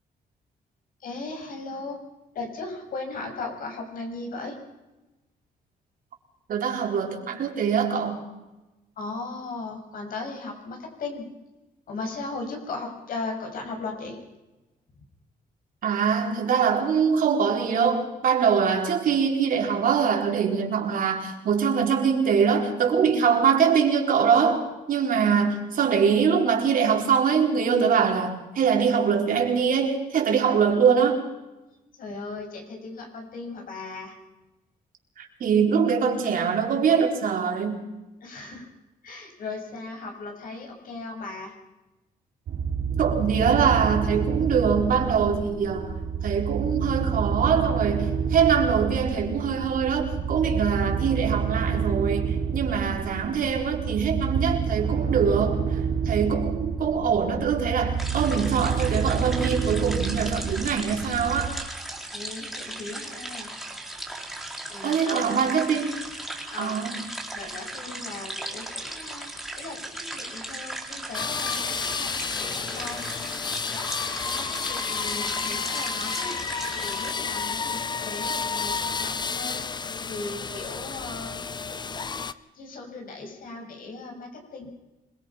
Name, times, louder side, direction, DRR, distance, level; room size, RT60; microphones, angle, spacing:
voice 1, 1.0-2.0 2.3-4.5 9.0-11.2 11.9-14.2 32.0-34.1 38.2-38.7 39.0-41.5 62.1-63.5 64.7-65.5 66.5-66.8 67.3-73.5 73.9-76.4 76.8-79.6 80.1-81.3 81.7-82.2 82.5-84.7, left 3 dB, 70° left, 3 dB, 6.6 m, -37 dB
voice 2, 6.5-8.2 15.8-31.3 35.2-37.8 43.0-45.9 46.2-61.6 64.8-66.0 66.6-67.0, right 6 dB, 65° right, 1 dB, 4.3 m, -23 dB
sound 1, 42.5-61.5, right 6 dB, 85° right, 3.7 m, -28 dB
sound 2, 58.0-77.1, right 1 dB, ahead, 4.2 m, -37 dB
sound 3, 71.1-82.3, left 5 dB, 30° left, 0.7 m, -31 dB
26.5 x 21.5 x 5.8 m, 1.0 s
cardioid pair, 130°, 15 cm